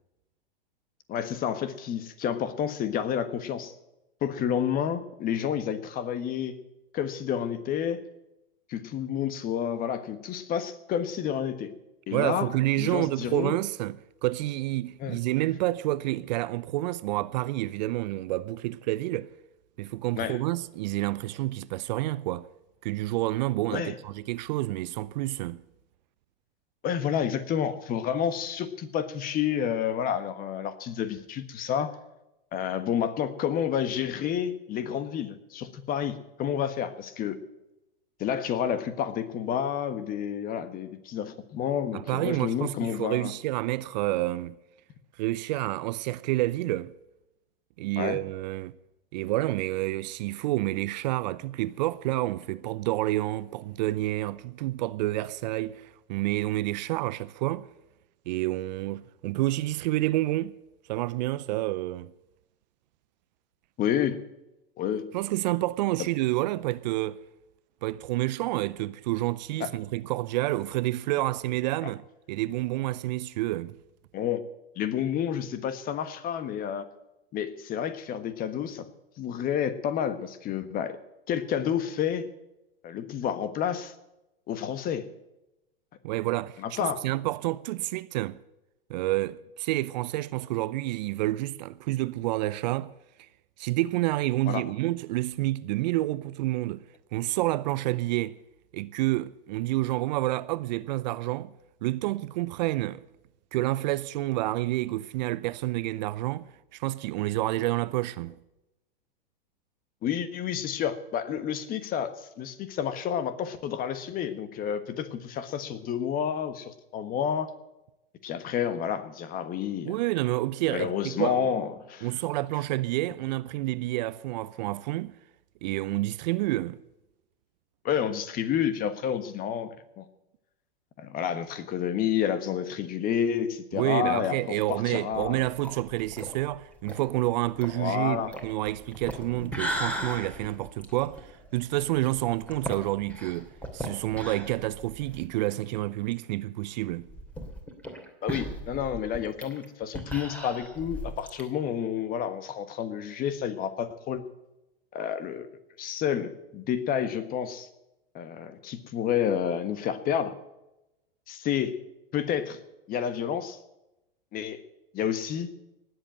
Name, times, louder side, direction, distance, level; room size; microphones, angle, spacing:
voice 1, 1.1-3.7 4.2-6.6 6.9-8.0 8.7-11.7 12.1-12.5 12.8-13.5 15.0-15.2 20.2-20.4 23.7-23.9 26.8-31.9 32.5-37.4 38.2-43.3 48.0-48.2 63.8-64.2 64.8-65.0 69.6-69.7 74.1-74.4 74.8-76.9 77.3-78.9 79.2-81.0 81.3-82.3 82.8-83.9 84.5-85.1 86.6-87.0 94.5-94.6 110.0-117.5 118.2-119.9 120.7-122.1 127.8-130.1 131.0-135.4 137.7-138.3 148.2-154.2 154.9-155.5 155.8-157.7 158.1-160.3 161.3-161.8 162.1-162.6 162.9-163.6 164.3-164.6 164.9-165.5, left 9 dB, 30° left, 1.4 m, -30 dB
voice 2, 12.1-19.3 19.8-22.5 22.8-25.6 41.9-44.6 45.2-46.9 47.8-48.7 49.1-57.7 58.3-60.5 60.9-62.1 65.1-67.2 67.8-72.0 72.3-73.7 86.0-88.4 88.9-92.9 93.2-93.3 93.6-96.8 97.1-98.4 98.7-101.5 101.8-103.0 103.5-108.4 119.8-121.5 122.0-125.1 125.6-126.8 133.7-147.1, right 17 dB, 50° right, 0.6 m, -29 dB
sound 1, 135.1-145.4 145.7-145.8 146.1-146.2 146.9-151.4, equal, 5° left, 2.7 m, -38 dB
19.0 x 7.9 x 7.8 m
hypercardioid pair, 105°, 29 cm